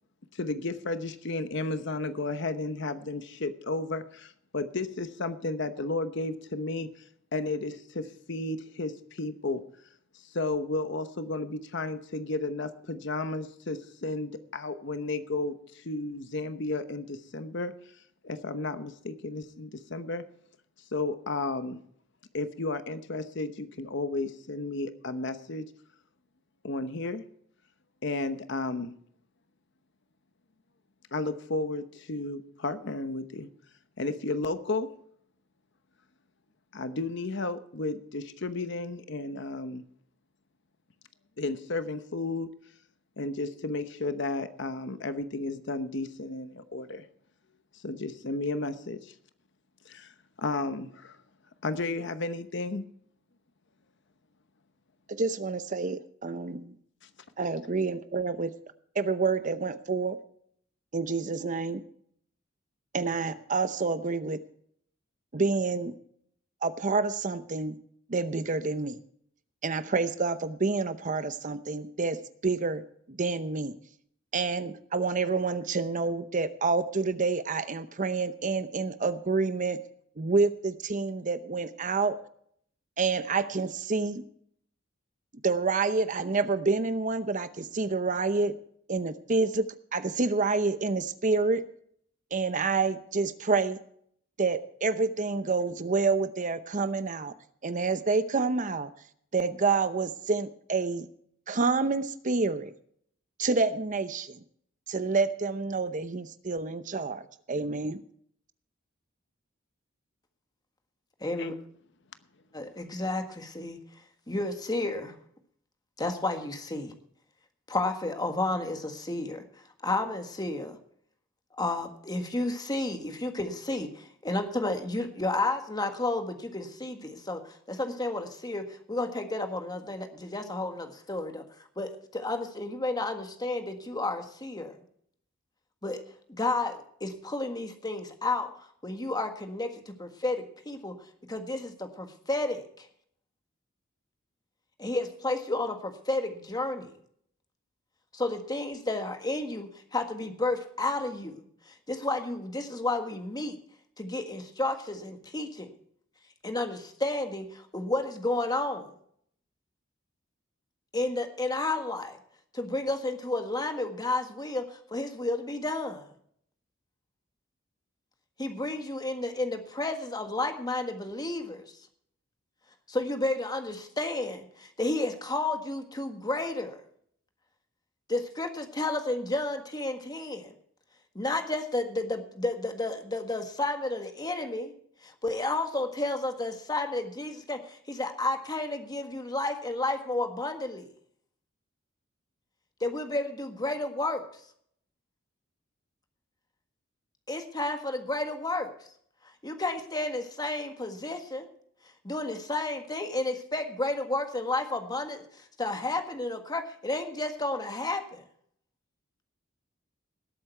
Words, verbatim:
to the gift registry and Amazon to go ahead and have them shipped over. But this is something that the Lord gave to me, and it is to feed his people. So we're also going to be trying to get enough pajamas to send out when they go to Zambia in December. If I'm not mistaken, it's in December. So um, if you are interested, you can always send me a message on here. And um, I look forward to partnering with you. And if you're local, I do need help with distributing and um, and serving food, and just to make sure that um, everything is done decent and in order. So just send me a message. Um, Andre, you have anything? I just want to say um, I agree in prayer with every word that went forth in Jesus' name. And I also agree with being a part of something that's bigger than me. And I praise God for being a part of something that's bigger than me. And I want everyone to know that all through the day, I am praying and in agreement with the team that went out. And I can see the riot. I've never been in one, but I can see the riot in the physical. I can see the riot in the spirit. And I just pray that everything goes well with their coming out. And as they come out, that God will send a common spirit to that nation to let them know that he's still in charge. Amen. Amen. Uh, Exactly. See, you're a seer. That's why you see. Prophet Ovana is a seer. I'm a seer. Uh, if you see, if you can see, and I'm talking about you, your eyes are not closed, but you can see this. So let's understand what a seer. We're gonna take that up on another thing. That, that's a whole nother story, though. But to understand, you may not understand that you are a seer, but God is pulling these things out when you are connected to prophetic people, because this is the prophetic. And he has placed you on a prophetic journey. So the things that are in you have to be birthed out of you. This is why you. This is why we meet, to get instructions and teaching and understanding of what is going on in the in our life, to bring us into alignment with God's will, for his will to be done. He brings you in the in the presence of like-minded believers, so you'll be able to understand that he has called you to greater. The scriptures tell us in John ten ten, not just the, the, the, the, the, the, the assignment of the enemy, but it also tells us the assignment that Jesus came. He said, I came to give you life and life more abundantly, that we'll be able to do greater works. It's time for the greater works. You can't stay in the same position, doing the same thing, and expect greater works and life abundance to happen and occur. It ain't just going to happen.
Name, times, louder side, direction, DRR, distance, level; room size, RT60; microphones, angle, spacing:
voice 1, 0.3-6.9 7.3-9.6 10.3-17.7 18.2-20.2 20.9-21.8 22.3-25.7 26.6-27.2 28.0-28.9 31.1-33.5 34.0-34.9 36.7-39.8 41.4-42.5 43.2-47.0 47.8-49.1 49.9-50.1 50.4-51.2 51.6-52.8 111.4-111.5, left 2 dB, 65° left, 11 dB, 1.0 m, -33 dB
voice 2, 55.1-56.8 57.4-58.5 58.9-60.2 60.9-61.8 62.9-64.4 65.3-65.9 66.6-67.8 68.1-69.0 69.6-72.2 72.4-72.8 73.1-73.7 74.3-79.8 80.2-82.2 83.0-84.2 85.4-88.5 88.9-89.6 89.9-91.6 92.3-93.8 94.4-97.3 97.6-98.9 99.3-101.1 101.5-102.7 103.4-104.4 104.9-108.0, right 4 dB, 40° right, 12 dB, 0.8 m, -28 dB
voice 3, 111.2-111.6 112.5-113.8 114.3-115.1 116.0-116.9 117.7-119.4 119.8-120.8 121.6-131.4 131.8-134.8 135.8-136.0 136.3-140.9 141.3-142.9 144.8-146.9 148.1-153.6 154.0-155.7 156.4-158.9 160.9-162.2 162.5-166.1 168.4-171.7 172.9-176.8 178.1-180.5 181.1-184.7 185.0-190.9 192.8-194.2 197.3-198.7 199.4-201.5 202.0-205.2 205.6-208.2, left 2 dB, 20° left, 6 dB, 1.6 m, -31 dB
19.0 x 8.5 x 4.5 m, 0.64 s
head